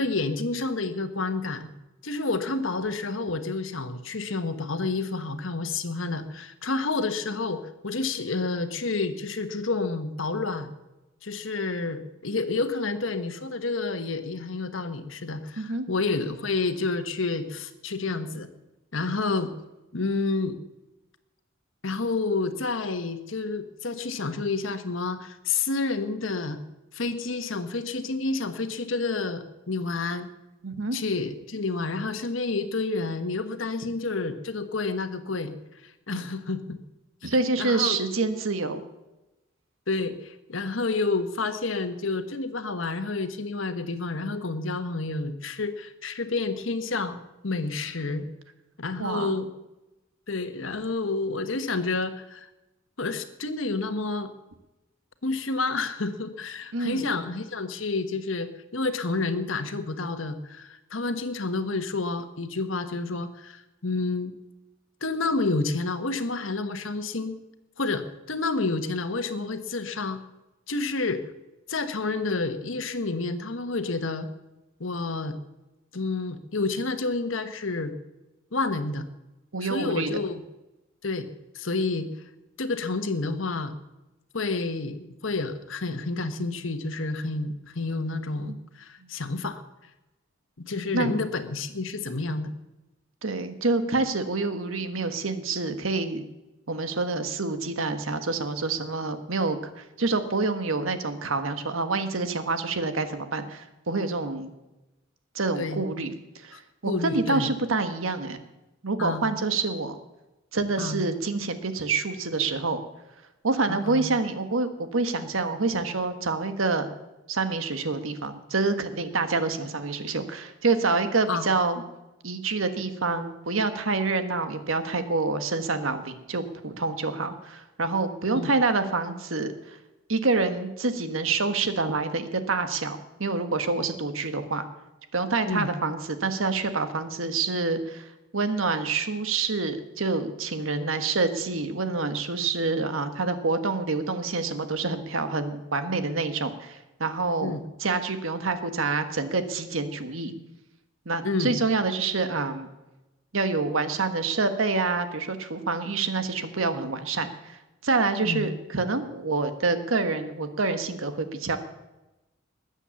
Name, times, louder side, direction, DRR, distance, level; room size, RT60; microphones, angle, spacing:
voice 1, 0.0-1.7 2.0-10.7 11.2-18.5 18.9-19.5 19.9-20.6 21.8-26.6 26.9-30.3 30.9-35.6 35.8-36.8 37.2-37.3 37.6-38.0 39.9-47.2 47.4-48.3 48.8-49.5 50.3-52.5 53.0-54.3 55.2-64.3 65.0-67.4 67.8-70.2 70.7-71.2 71.7-74.3 74.8-75.4 75.9-78.0 78.5-79.1 79.6-80.4 81.0-82.1 82.6-83.7 84.3-89.6 90.7-92.5 105.6-105.9 106.8-107.5 109.0-109.3 110.8-111.0 113.7-114.1 121.3-121.5 128.3-128.5 135.5-135.7 147.4-147.6 151.2-151.6 158.2-158.5, left 3 dB, 75° left, 9 dB, 1.3 m, -29 dB
voice 2, 30.6-31.0 36.1-36.3 37.2-38.8 49.0-49.4 56.7-57.1 79.5-80.1 89.0-89.1 90.9-91.2 93.2-96.3 96.7-104.5 105.3-106.1 106.3-106.6 106.8-108.4 108.8-110.0 110.5-112.8 113.4-116.9 117.3-121.8 122.2-129.8 130.1-134.7 135.1-150.3 151.0-152.7 153.3-161.6, right 3 dB, 85° right, 9 dB, 1.5 m, -27 dB
20.5 x 8.1 x 7.1 m, 1.0 s
head